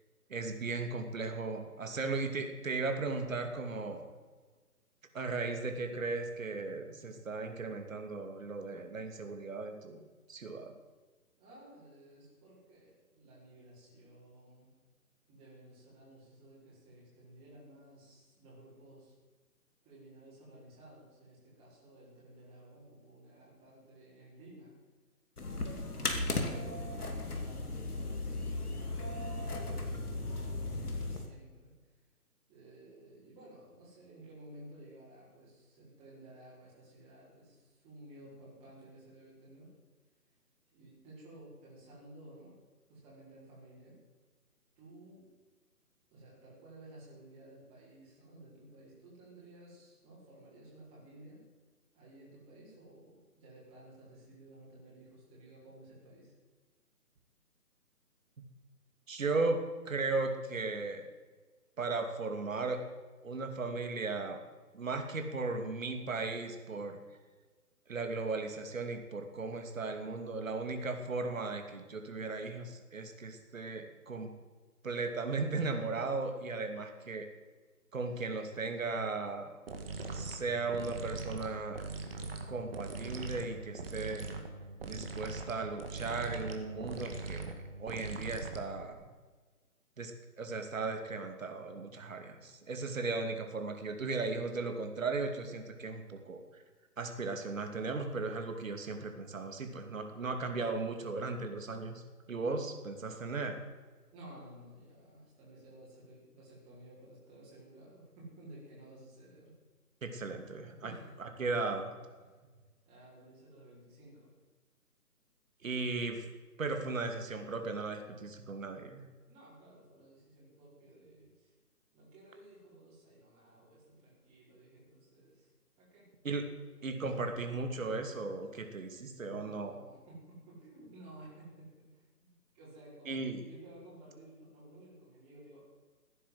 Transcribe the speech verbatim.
es bien complejo hacerlo. Y te, te iba a preguntar como a raíz de qué crees que se está incrementando lo de la inseguridad en tu ciudad. Ah, es porque la migración de venezolanos hizo de que se extendieran más los grupos criminales organizados. En este caso, el Tren del Agua tuvo una gran parte en Lima. Y desafortunadamente eso siempre. Eh, y bueno, no sé en qué momento llegará pues el Tren del Agua a esa ciudad. Es un miedo palpable que se debe tener. Y de hecho, pensando, ¿no? Justamente en familia, tú, o sea, tal cual ves la seguridad del país, ¿no? De tu país, ¿tú tendrías, ¿no? ¿Formarías una familia ahí en tu país o ya de plano estás decidido a no tener hijos debido a cómo es el país? Yo creo que para formar una familia, más que por mi país, por la globalización y por cómo está el mundo, la única forma de que yo tuviera hijos es que esté completamente enamorado y además que con quien los tenga sea una persona compatible y que esté dispuesta a luchar en un mundo que hoy en día está, des- o sea, está descrementado en muchas áreas. Esa sería la única forma que yo tuviera hijos. De lo contrario, yo siento que es un poco aspiracional tenerlos, pero es algo que yo siempre he pensado así, pues no, no ha cambiado mucho durante los años. ¿Y vos pensaste en él? No, no, no, ya hasta me hice la vasect- vasectomía para estar asegurado de que no va a suceder. Qué excelente. ¿A, a qué edad? Ah, me lo hice a los veinticinco. Y, pero fue una decisión propia, no la discutiste con nadie. No, claro, fue una decisión propia de no quiero hijos, ahí nomás voy a estar tranquilo, dije entonces, ¿para qué? ¿Y, y compartís mucho eso que te hiciste o No, no? no, o sea, con, ¿y qué Y va a compartir? No, lo único con mi amigo digo,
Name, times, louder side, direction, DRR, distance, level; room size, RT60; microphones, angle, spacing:
voice 1, 0.3-4.1 5.1-10.0 10.3-10.7 59.1-59.6 59.9-61.1 61.8-62.8 63.2-64.4 64.7-67.0 67.9-74.3 74.8-77.3 77.9-79.5 80.1-81.8 82.5-84.2 84.8-87.5 87.8-89.0 90.0-90.1 90.4-96.6 97.0-102.0 102.3-103.6 110.0-110.9 111.2-112.0 115.6-116.3 116.6-119.0 126.2-126.5 126.8-129.7 133.1-133.4, right 3 dB, 55° right, 5 dB, 2.7 m, -36 dB
voice 2, 11.4-14.7 15.3-19.1 19.8-24.8 25.4-31.7 32.5-39.7 40.7-42.6 42.9-44.0 44.7-45.3 46.1-51.4 51.9-56.3 104.1-109.6 110.8-111.1 112.2-112.3 112.8-114.3 119.3-121.5 121.9-125.5 125.8-126.1 126.7-126.9 129.2-132.1 132.5-135.6, right 1 dB, 10° right, -7 dB, 4.9 m, -55 dB
sound 1, 25.4-31.3, left 2 dB, 70° left, 2.7 m, -36 dB
sound 2, 79.7-88.9, right 3 dB, 40° right, 2.0 m, -41 dB
15.5 x 10.0 x 7.9 m, 1.3 s
figure-of-eight pair, 155°, 47 cm